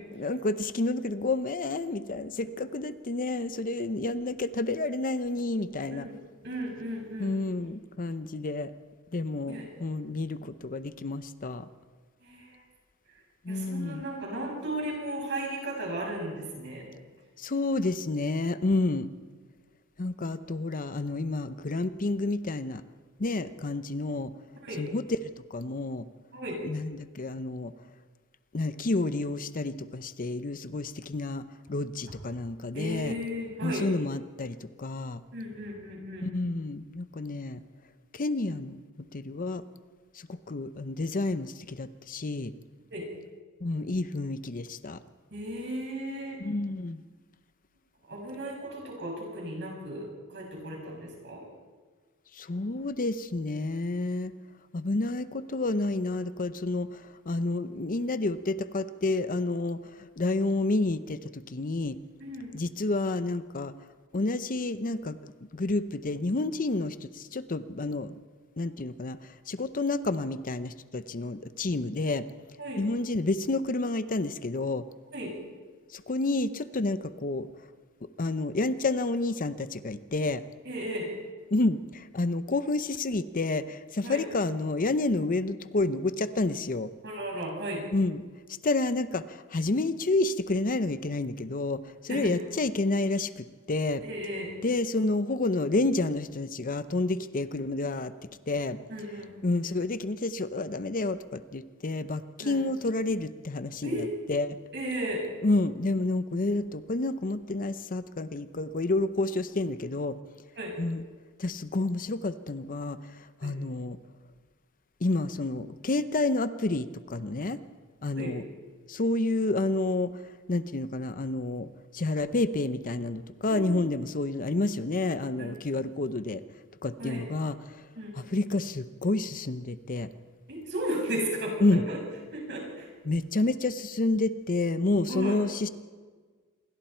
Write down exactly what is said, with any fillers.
なんか私昨日のけどごめんみたいな、せっかくだってねそれやんなきゃ食べられないのにみたいな、うんうん、感じででも、うん、見ることができました。ういや、そんなん、なんか何通りも入り方があるんですね。そうですね、うん。なんかあとほらあの今グランピングみたいなね感じのはい、そのホテルとかもはい、なんだっけあのな木を利用したりとかしているすごい素敵なロッジとかなんかで、えー、はい、そういうのもあったりとか、うんうんううんん、なんかねケニアのホテルはすごくあのデザインも素敵だったし、うん、え、うん、いい雰囲気でした。えうー、ん、危ないこととかは特になく帰ってこれたんですか？そうですね。危ないことはないな。だからその、あの、みんなで寄ってたかって、あの、ライオンを見に行ってた時に、うん、実はなんか、同じなんかグループで日本人の人たち、ちょっとあの、なんていうのかな、仕事仲間みたいな人たちのチームで、は日本い、人の別の車がいたんですけど、はい、そこにちょっとなんかこう、あの、やんちゃなお兄さんたちがいて、えうん、あの興奮しすぎてサえ、ファリカーの屋根の上のところに登っちゃったんですよ。はい、あらら、はい、うん、したらなんか初めに注意してくれないのがいけないんだけどそれをやっちゃいけないらしくってえでその保護のレンジャーの人たちが飛んできて車でわーって来て、うん、うん、それで君たちはダメだよとかって言って罰金を取られるって話になって、えうん、でもなんか、えーだってお金なんか持ってないしさとかなんかいこういろいろ交渉してんだけど、はい、うん、ですごい面白かったのがあの今その携帯のアプリとかのねあのはいそういうあのなんていうのかなあの支払いペイペイみたいなのとか日本でもそういうのありますよねあの キューアール コードでとかっていうのがアフリカすっごい進んでて、え、そうなんですか？うん、めちゃめちゃ進んでてもうそのシス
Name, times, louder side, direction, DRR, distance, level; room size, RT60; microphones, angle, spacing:
voice 1, 0.2-6.1 7.2-8.7 9.1-11.6 13.4-14.0 17.4-19.1 20.0-22.8 23.2-24.3 24.8-26.0 26.6-27.7 28.5-31.4 31.7-33.2 33.6-35.2 36.2-37.6 38.1-38.8 39.1-39.6 40.3-42.5 43.6-45.0 46.4-47.0 52.3-54.3 54.7-62.0 62.5-63.7 64.1-68.2 68.6-69.2 69.5-72.2 72.8-74.8 75.9-77.5 78.2-80.4 81.5-86.9 87.9-88.2 88.6-94.0 94.6-98.1 98.5-98.8 99.4-104.6 105.4-110.2 110.8-111.0 111.4-114.0 115.0-117.6 118.0-118.4 118.9-120.1 120.5-126.4 126.8-127.6 128.1-130.1 131.6-131.8 133.0-135.7, left 2 dB, 40° left, 12 dB, 0.7 m, -29 dB
voice 2, 6.4-7.3 9.5-9.6 9.9-10.2 12.2-12.6 13.5-16.9 24.6-24.8 26.3-26.6 32.7-33.8 35.3-36.3 42.9-43.0 45.3-46.4 48.1-50.0 50.3-51.4 62.2-62.5 72.6-72.8 75.1-75.3 80.6-81.1 84.0-84.2 87.0-87.8 92.1-92.3 94.0-94.5 98.9-99.3 102.4-102.6 103.8-104.0 104.7-105.2 110.6-110.7 113.4-113.5 118.2-118.3 123.5-123.8 125.4-125.8 127.0-127.2 127.9-128.2 130.5-132.0 132.3-132.9 135.1-135.4, right 1 dB, 55° right, 0 dB, 6.4 m, -35 dB
27.0 x 23.0 x 4.5 m, 1.5 s
head